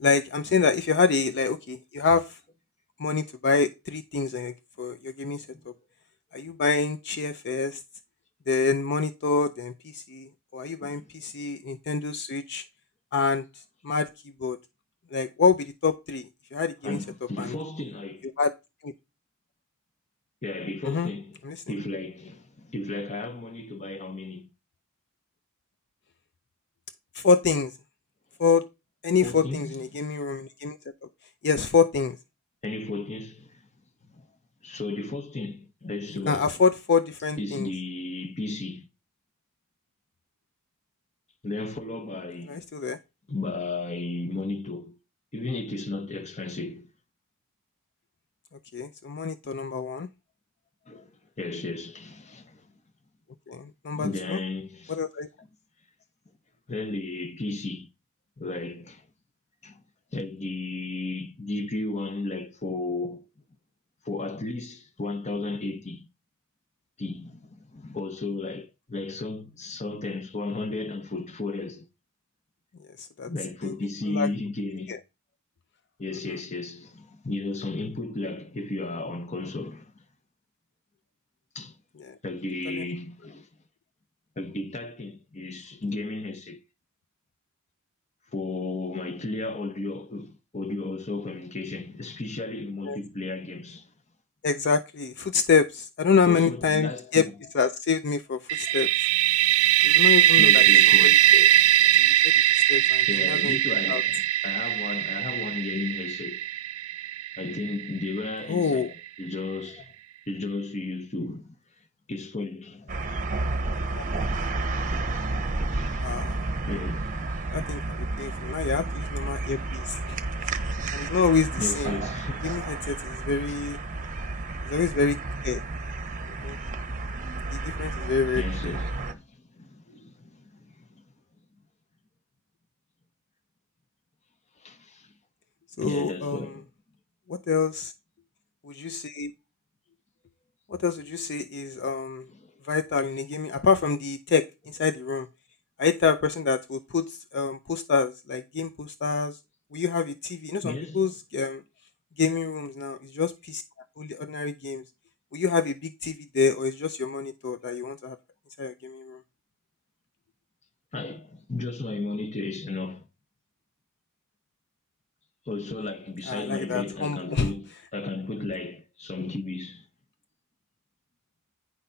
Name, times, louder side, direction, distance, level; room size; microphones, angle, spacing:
voice 1, 0.0-2.4 3.0-5.7 6.3-7.8 8.5-12.6 13.1-13.4 13.8-14.1 14.4-14.6 15.1-17.0 17.4-17.6 18.4-18.5 18.8-18.9 20.8-21.1 21.4-21.6 27.1-27.7 28.4-28.7 29.0-30.8 31.4-32.2 36.3-37.7 42.5-43.0 48.7-50.1 53.5-54.4 54.9-55.3 73.0-73.3 73.6-73.7 74.1-74.3 74.9-75.0 82.0-82.2 82.7-82.8 92.8-93.0 94.4-97.3 97.5-99.1 99.8-101.5 102.0-103.6 103.9-104.0 108.5-108.9 113.9-114.2 116.0-116.5 117.5-120.2 120.9-122.0 122.4-123.8 124.6-125.2 125.4-125.6 126.3-126.6 127.5-128.4 135.8-136.5 137.3-137.9 138.6-139.3 140.7-142.3 142.6-145.3 145.8-149.4 149.7-151.6 152.2-153.6 154.0-154.8 155.3-158.2 158.6-159.2 166.3-167.5, left 5 dB, 50° left, 0.5 m, -26 dB
voice 2, 10.8-11.1 16.8-18.3 20.4-21.4 21.7-24.5 29.2-30.0 32.6-33.6 34.1-34.2 34.6-36.6 37.4-38.9 41.4-42.7 43.3-45.0 45.3-46.9 50.9-52.7 53.9-55.0 56.7-57.9 58.4-59.1 59.6-59.8 60.1-63.2 64.0-66.1 67.0-71.9 73.3-75.0 76.0-79.9 81.5-81.7 82.2-83.5 84.4-86.6 88.3-93.9 96.3-97.3 98.7-98.8 100.4-102.0 103.1-106.4 107.4-109.9 110.3-111.5 112.1-113.0 115.7-116.1 116.7-117.4 121.6-122.4 123.5-123.6 128.4-131.0 134.6-135.1 135.8-136.7 142.3-142.5 150.6-151.1 160.9-163.0 165.5-169.8, left 2 dB, 30° left, 0.9 m, -34 dB
sound 1, 98.5-108.2, right 13 dB, 75° right, 0.4 m, -20 dB
sound 2, 112.9-129.1, right 2 dB, 35° right, 0.8 m, -31 dB
9.6 x 3.9 x 5.6 m
head